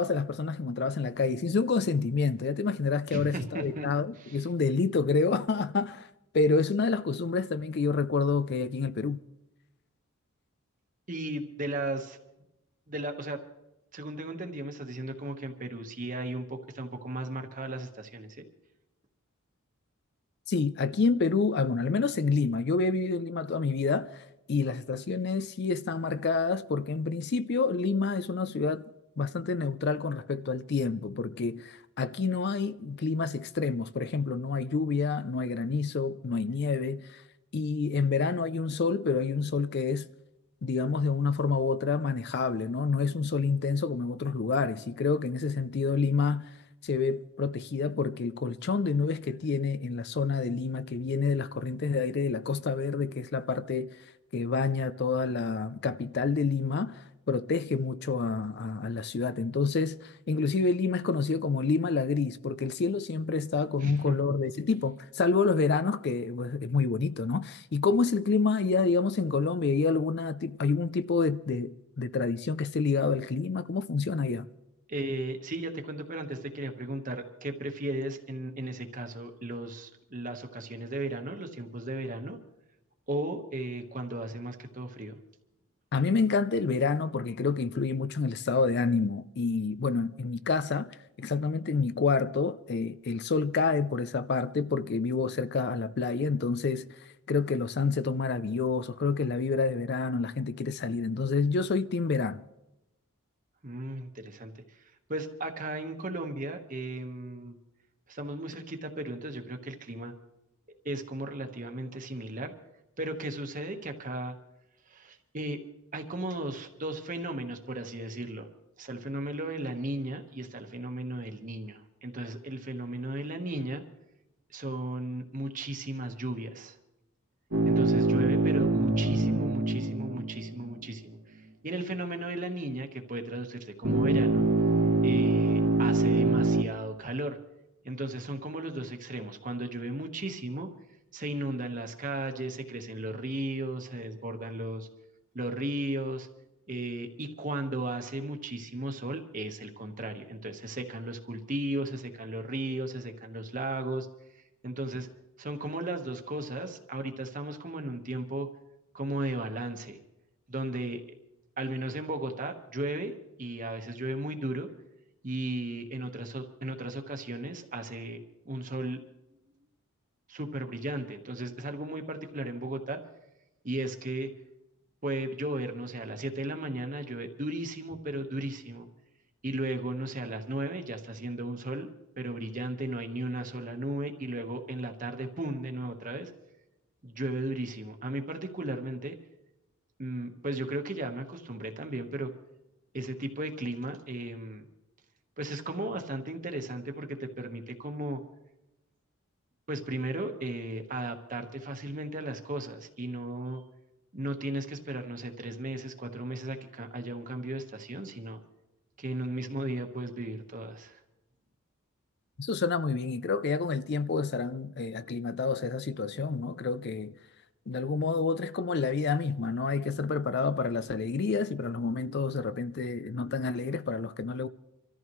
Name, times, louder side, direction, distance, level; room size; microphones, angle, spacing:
voice 1, 0.0-6.1 6.3-9.2 20.5-24.2 24.5-28.8 29.2-37.2 37.5-40.1 40.6-46.5 46.8-53.9 54.3-74.5 85.9-96.9 97.3-102.4 212.4-217.2 217.7-224.5, left 4 dB, 50° left, 0.4 m, -28 dB
voice 2, 3.1-3.9 4.2-4.4 11.1-12.2 12.9-13.4 13.9-18.4 63.8-64.2 74.9-82.4 83.1-85.2 103.6-104.8 105.1-107.6 108.1-110.1 110.8-112.5 113.0-114.3 114.9-115.6 115.9-118.5 118.8-123.8 124.5-126.8 127.6-131.4 131.6-134.4 135.0-137.4 137.8-140.7 141.1-144.9 145.3-146.3 146.7-154.1 154.6-155.1 155.4-158.5 158.9-160.0 160.5-161.0 161.6-164.7 165.2-168.2 168.4-169.0 170.3-173.0 173.6-174.3 175.0-178.9 179.4-181.9 182.2-186.3 187.0-189.2 190.0-192.3 192.9-194.6 195.4-198.2 199.7-203.6 204.1-208.4 209.0-211.0, right 1 dB, 40° right, 1.3 m, -35 dB
sound 1, 127.5-130.9 133.8-136.6, right 2 dB, 75° right, 1.8 m, -25 dB
25.5 x 14.0 x 3.1 m
head